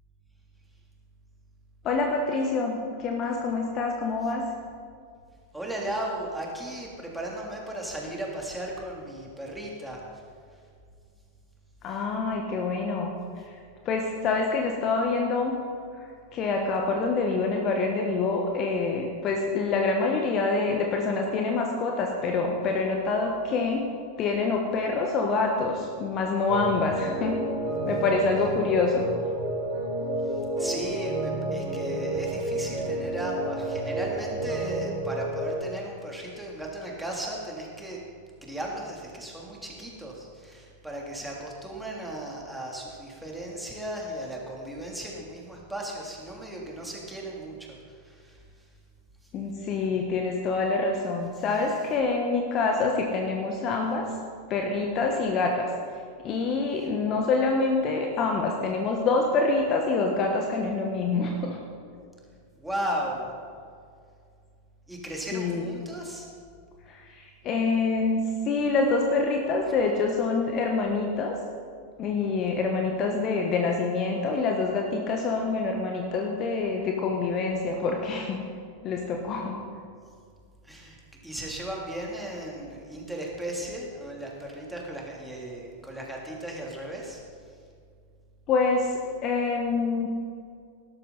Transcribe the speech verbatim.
Hola Patricio, ¿qué más? ¿Cómo estás? ¿Cómo vas? Hola Lau, aquí preparándome para salir a pasear con mi perrita. Ay, qué bueno. Pues sabes que yo estaba viendo que acá por donde vivo, en el barrio donde vivo, eh, pues la gran mayoría de, de personas tiene mascotas, pero, pero he notado que tienen o perros o gatos, más no ambas. Me parece algo curioso. Sí, me- es que es difícil tener ambas. Generalmente para poder tener un perrito y un gato en la casa tenés que criarlos desde que son muy chiquitos para que se acostumbren a, a sus diferencias y a la convivencia en un mismo espacio, si no medio que no se quieren mucho. Sí, tienes toda la razón. Sabes que en mi casa sí tenemos ambas, perritas y gatas. Y no solamente ambas, tenemos dos perritas y dos gatas que no es lo mismo. ¡Wow! ¿Y crecieron Sí. juntos? Eh, sí, las dos perritas de hecho son hermanitas y hermanitas de, de nacimiento y las dos gaticas son, bueno, hermanitas de, de convivencia porque les tocó. ¿Y se llevan bien en interespecie, o las perritas con las, ga- y, eh, con las gatitas y al revés? Pues em,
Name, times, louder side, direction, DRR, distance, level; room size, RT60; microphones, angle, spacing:
voice 1, 1.8-4.5 11.8-13.1 13.5-13.6 13.8-15.6 16.0-23.9 24.2-27.4 27.9-29.1 49.3-54.1 54.5-55.7 56.2-61.6 65.3-65.6 66.9-71.4 72.0-78.4 78.8-79.6 88.5-90.1, left 3 dB, 35° left, 2 dB, 1.5 m, -26 dB
voice 2, 5.5-10.2 11.9-12.0 30.2-38.0 38.4-48.7 49.2-49.3 62.6-63.3 64.9-66.3 80.6-81.0 81.2-87.2, right 1 dB, 5° right, -2 dB, 3.2 m, -36 dB
sound 1, 26.5-35.6, right 1 dB, 40° right, 3.5 m, -30 dB
18.5 x 12.5 x 4.2 m, 2.2 s
figure-of-eight pair, 90°, 0 cm